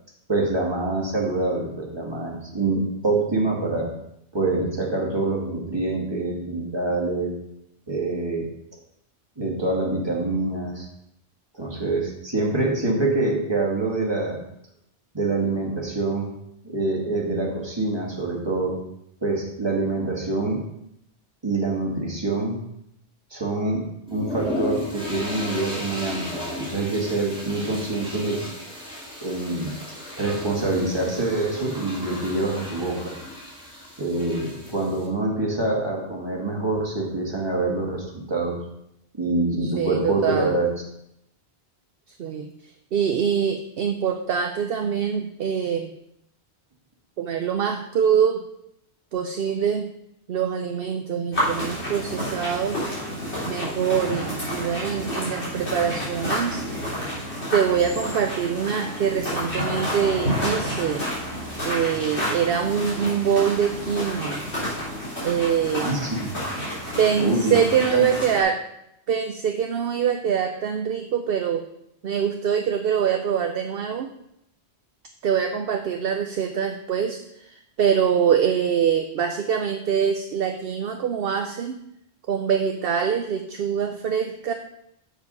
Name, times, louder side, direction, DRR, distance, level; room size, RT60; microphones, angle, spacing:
voice 1, 0.3-3.9 4.3-7.3 7.9-8.5 9.4-10.9 11.5-14.4 15.1-16.3 16.6-18.8 19.2-20.6 21.4-22.6 23.3-23.8 24.1-28.5 29.2-29.7 30.2-33.1 34.0-38.5 39.2-40.7 65.8-66.4 67.2-67.6 67.9-68.1, right 2 dB, 20° right, -2 dB, 2.1 m, -25 dB
sound 1, 24.1-35.1, left 1 dB, 5° right, 2.3 m, -35 dB
voice 2, 39.6-40.6 42.2-45.9 47.2-48.5 49.1-49.9 50.3-52.9 53.5-56.7 57.5-61.1 61.6-64.4 65.2-66.0 67.0-68.6 69.1-71.7 72.0-74.1 75.2-81.8 82.3-84.5, right 7 dB, 65° right, 6 dB, 0.8 m, -24 dB
sound 2, 51.3-68.4, equal, 70° left, 4.2 m, -30 dB
7.2 x 7.0 x 5.4 m, 0.78 s
omnidirectional pair, 1.1 m